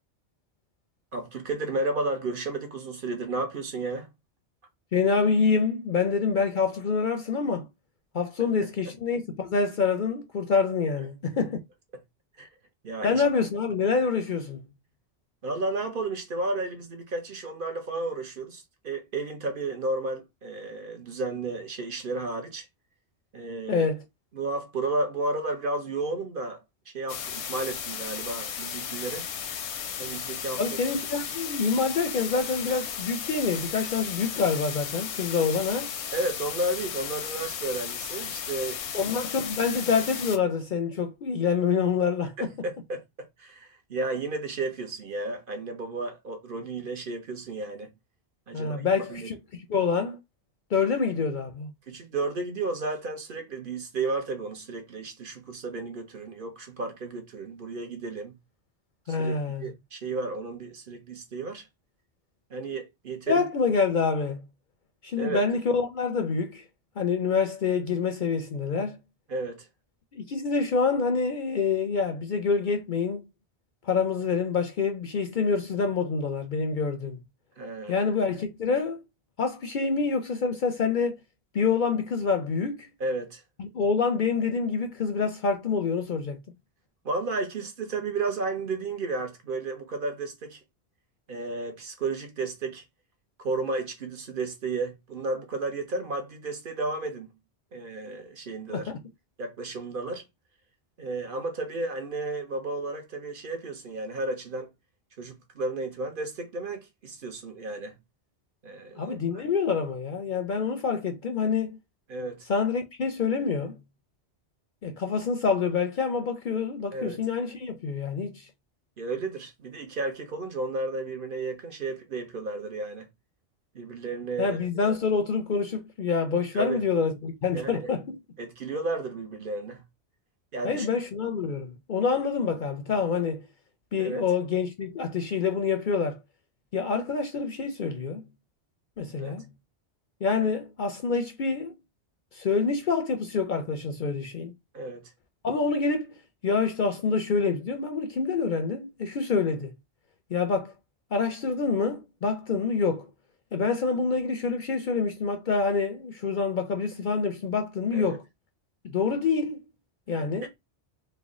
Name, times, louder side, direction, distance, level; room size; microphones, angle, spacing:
voice 1, 1.1-4.1 12.4-12.5 12.8-13.2 15.4-22.6 23.3-23.9 24.3-26.6 26.9-29.3 30.0-30.6 36.1-38.8 42.4-47.9 48.5-49.3 51.9-58.4 59.1-61.7 62.5-63.4 65.2-65.4 69.3-69.7 77.6-78.1 83.0-83.4 87.0-90.6 91.3-92.8 93.4-97.3 97.7-98.9 99.4-100.2 101.0-104.7 105.2-108.0 108.6-109.4 112.1-112.5 116.9-117.2 119.0-123.1 123.7-124.6 126.5-126.8 127.5-127.9 128.4-129.8 130.5-130.9 134.0-134.2 139.2-139.3 144.7-145.1 157.9-158.2 160.2-160.5, right 3 dB, 55° right, 1.0 m, -33 dB
voice 2, 4.9-7.7 8.1-11.6 13.0-14.7 23.7-24.0 30.6-35.9 38.9-42.5 48.5-50.2 50.7-51.7 59.1-59.7 63.3-64.4 65.0-66.6 67.0-69.0 70.1-73.3 73.8-77.2 77.9-79.0 79.4-81.2 81.5-82.9 83.6-86.4 98.7-99.0 109.0-111.8 112.5-113.8 114.8-118.5 124.4-128.0 130.6-133.4 133.9-136.2 136.7-138.3 139.0-139.5 140.2-141.7 142.3-144.5 145.4-146.2 146.4-149.7 150.3-150.7 151.1-153.1 153.5-158.2 158.8-159.7 160.1-160.5, left 5 dB, 55° left, 0.6 m, -26 dB
sound 1, 27.1-40.4, left 8 dB, 85° left, 0.9 m, -35 dB
3.3 x 2.1 x 3.6 m
omnidirectional pair, 1.1 m